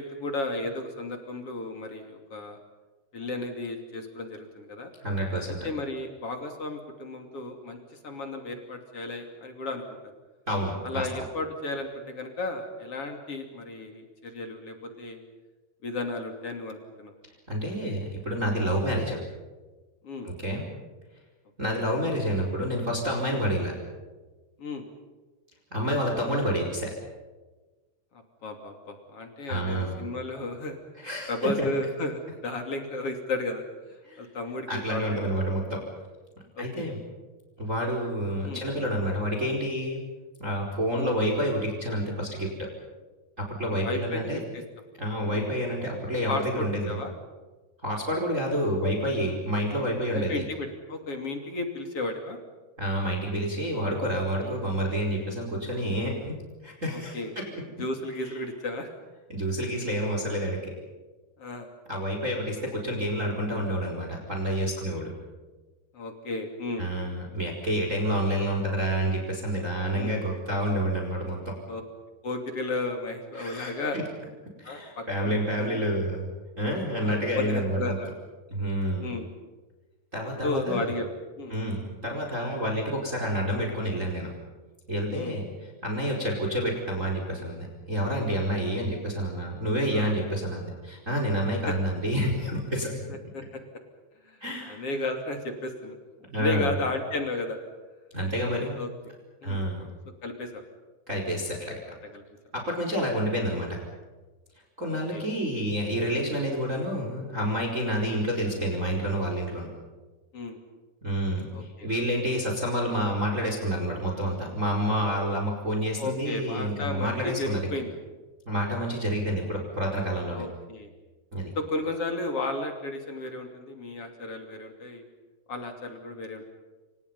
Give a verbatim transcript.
వ్యక్తి కూడా ఏదో ఒక సందర్భంలో మరి ఒక పెళ్లి అనేది చేసుకోవడం జరుగుతుంది కదా! హండ్రెడ్ పర్సెంట్ అయితే అండి. మరి భాగస్వామి కుటుంబంతో మంచి సంబంధం ఏర్పాటు చేయాలి అని కూడా అనుకుంటారు. అవును. అలా వాస్తవం. ఏర్పాటు చేయాలనుకుంటే గనక ఎలాంటి మరి చర్యలు లేకపోతే విధానాలు ఉంటాయని నువ్వు అనుకుంటున్నావు? అంటే ఇప్పుడు నాది లవ్ మ్యారేజ్. హ్మ్. ఓకే. ఓకే. నాది లవ్ మ్యారేజ్ అయినప్పుడు నేను ఫస్ట్ అమ్మాయిని పడేయలా. హ్మ్. అమ్మాయి వాళ్ళ తమ్ముడిని పడేసా. అబ్బబ్బబ్బా! అంటే అదేదో ఆ! సినిమాలో 'ప్రభాస్' 'డార్లింగ్'లో ఇస్తాడు గదా! వాళ్ళ తమ్ముడికి అట్లనే పార్ట్నర్. ఉంటదనమాట మొత్తం. అయితే ఓకే. వాడు హ్మ్. చిన్న పిల్లోడనమాట. వాడికేంటి ఆహ్, ఫోన్‌లో హ్మ్. Wifi ఒకటిచ్చానంతే first gift. అప్పట్లో వైఫై వైఫైలనంటే గిఫ్ట్ ఇస్తావు. ఆ! వైఫై అనంటే అప్పట్లో ఎవరి దగ్గర హాట్‌స్పాట్ ఉండేది ఇచ్చావా? కాదు. హాట్‌స్పాట్ కూడా కాదు. వైఫై మా ఇంట్లో వైఫై వైఫై ఉండేది. ఇంటికి పెట్టి ఓకే. మీ ఇంటికి పిలిచేవాడివా? ఆ! మా ఇంటికి పిలిచి వాడుకోరా వాడుకో బామర్ది అని చెప్పేసని కూర్చొని ఓకే. జ్యూసులు, గీసులు గూడా ఇచ్చావా? జ్యూసులు, గీసులు ఏమి అవసరం లేదు ఆడికి. ఆ! ఆ వైఫై ఒకటిస్తే కూర్చొని గేమ్‌లు ఆడుకుంటా ఉండేవాడనమాట. పండగ చేసుకునేవాడు. ఓకే. హ్మ్. ఆ! మీ అక్క ఏ టైంలో ఆన్‌లైన్‌లో ఉంటదిరా అని చెప్పేసని హ్మ్. నిదానంగా గోకుతా ఉండేవాడిననమాట మొత్తం. ఓకే. 'పోకిరి'లో మహేష్ బాబులాగా ఆ! పక్కన ఫ్యామిలీని ఫ్యామిలీలు ఆ! ఆ! అన్నట్టుగా అయిందనమాట పోటీగొస్తున్నారా? మొత్తం. హ్మ్. హ్మ్. తర్వాత సో, తర్వాత నువ్వడిగావు. హ్మ్. హ్మ్. తర్వాత వాళ్ళ ఇంటికి ఒకసారి ఆడిని అడ్డం పెట్టుకొని ఎళ్ళాను నేను. ఎళ్తే హ్మ్. "అన్నయ్య వచ్చాడు కూర్చోబెట్టమ్మా" అని చెప్పేసనంది. "ఎవరా ఆంటీ అన్నయ్యి" అని చెప్పేసనన్నా. "నువ్వే అయ్యా" అని ఆ! చెప్పేసనంది. "ఆ! నేను అన్నయ్య కాదునా ఆంటీ" అని చెప్పేసని. అన్నయ్య కాదు అని చెప్పేస్తున్నావు. అన్నయ్య కాదు ఆ! ఆంటీ అన్నావు గదా! అంతేగా మరి. ఓకే. ఆ! హ్మ్. సో, కలిపేసావు. కలిపేసేసా అట్లాగా. మాట కలిపేసావు. అప్పటినుంచి అలాగ ఉండిపోయిందనమాట. ఓకే. కొన్నాళ్ళకి ఈ రిలేషన్ అనేది కూడాను ఆ అమ్మాయికి నాది ఇంట్లో తెలిసిపోయింది. మా ఇంట్లోను, వాళ్ళ ఇంట్లోను. హ్మ్. హ్మ్. ఓకే. వీళ్ళేంటి సత్సంబాలు మా మాట్లాడేసుకున్నారనమాట మొత్తం అంతా. మా అమ్మ ఆళ్ళ అమ్మకి ఫోను చేసింది. ఓకే. మాట ఇంకా మంచి మాట్లాడేసుకున్నారింక. జరిగిపోయింది. మాట మంచి జరిగిపోయింది ఎప్పుడో పురాతన కాలంలోనే. ఓకే. అది. సో, కొన్ని కొన్ని సార్లు వాళ్ళ ట్రెడిషన్ వేరే ఉంటుంది. మీ ఆచారాలు వేరే ఉంటాయి. వాళ్ళ ఆచారాలు కూడా వేరే ఉంటుంది.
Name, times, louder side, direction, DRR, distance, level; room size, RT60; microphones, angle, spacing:
voice 1, 0.0-2.6 3.1-4.9 5.6-7.8 8.0-9.8 10.8-15.2 15.8-17.1 20.0-20.3 21.6-21.8 24.6-24.8 28.4-30.8 31.3-33.6 33.9-35.2 36.6-36.9 38.4-38.6 40.9-41.1 43.8-44.6 45.3-45.5 46.3-47.1 49.3-49.4 50.1-52.4 54.4-54.6 56.9-57.3 57.8-58.9 61.4-61.7 65.9-66.9 69.9-70.1 71.7-71.8 72.2-74.0 74.6-75.8 77.0-78.1 79.0-79.3 80.4-81.1 81.4-81.6 85.1-85.4 89.9-90.1 91.7-91.8 93.3-93.6 94.2-94.4 94.7-96.0 96.3-97.6 98.7-98.9 99.4-99.6 100.2-100.6 102.1-102.2 104.9-105.2 110.3-110.6 111.5-111.9 116.0-117.9 120.3-120.9 121.5-125.0 125.5-126.5, left 2 dB, 35° left, 4 dB, 3.1 m, -33 dB
voice 2, 5.0-5.6 10.5-11.2 17.5-19.2 20.2-20.6 21.6-23.7 25.7-26.9 29.5-30.0 31.0-31.7 34.0-34.2 34.7-35.8 36.6-37.0 37.6-40.0 40.4-42.7 43.4-44.4 45.0-47.0 47.8-50.4 52.8-56.4 56.6-57.5 59.3-60.6 61.9-65.1 66.8-71.5 73.3-74.0 74.6-76.3 76.6-78.0 78.5-79.1 80.1-80.8 81.5-84.3 84.9-92.9 94.4-94.8 96.3-96.7 98.1-98.8 99.4-99.8 101.1-101.8 102.5-103.8 104.8-109.7 111.0-117.7 118.5-120.4 121.3-121.5, equal, 15° right, 1 dB, 4.7 m, -29 dB
28.5 x 27.5 x 5.6 m, 1.2 s
omnidirectional pair, 5.3 m